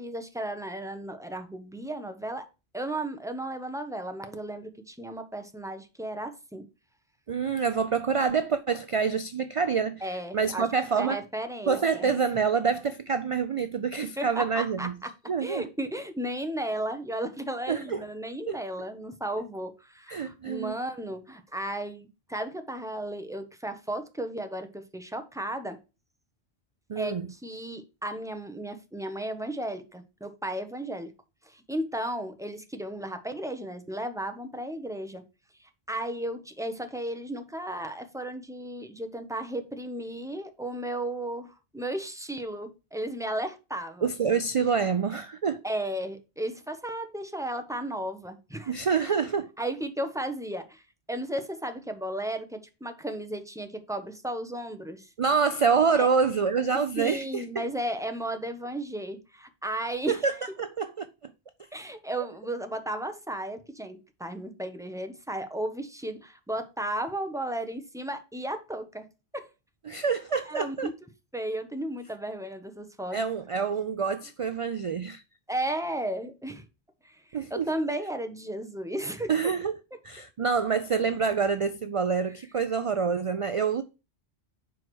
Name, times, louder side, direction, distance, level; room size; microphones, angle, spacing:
voice 1, 0.0-2.5 2.7-6.7 10.0-10.7 11.0-12.2 14.2-15.1 15.4-25.8 27.0-31.1 31.4-35.2 35.9-44.1 45.6-49.1 49.6-50.8 51.1-55.1 56.0-56.1 57.0-60.2 61.7-69.1 69.3-69.5 70.5-70.9 71.3-73.2 75.5-76.6 77.0-79.3, right 1 dB, 5° right, 0.7 m, -34 dB
voice 2, 7.3-10.0 10.3-11.2 11.7-14.9 15.3-15.7 17.7-18.0 18.5-18.6 20.1-20.7 26.9-27.3 44.0-45.6 48.7-49.5 55.2-57.5 60.1-61.1 69.9-70.9 73.1-75.2 77.3-77.7 79.3-79.7 80.0-83.8, right 5 dB, 60° right, 0.3 m, -26 dB
4.7 x 4.7 x 6.1 m
omnidirectional pair, 1.1 m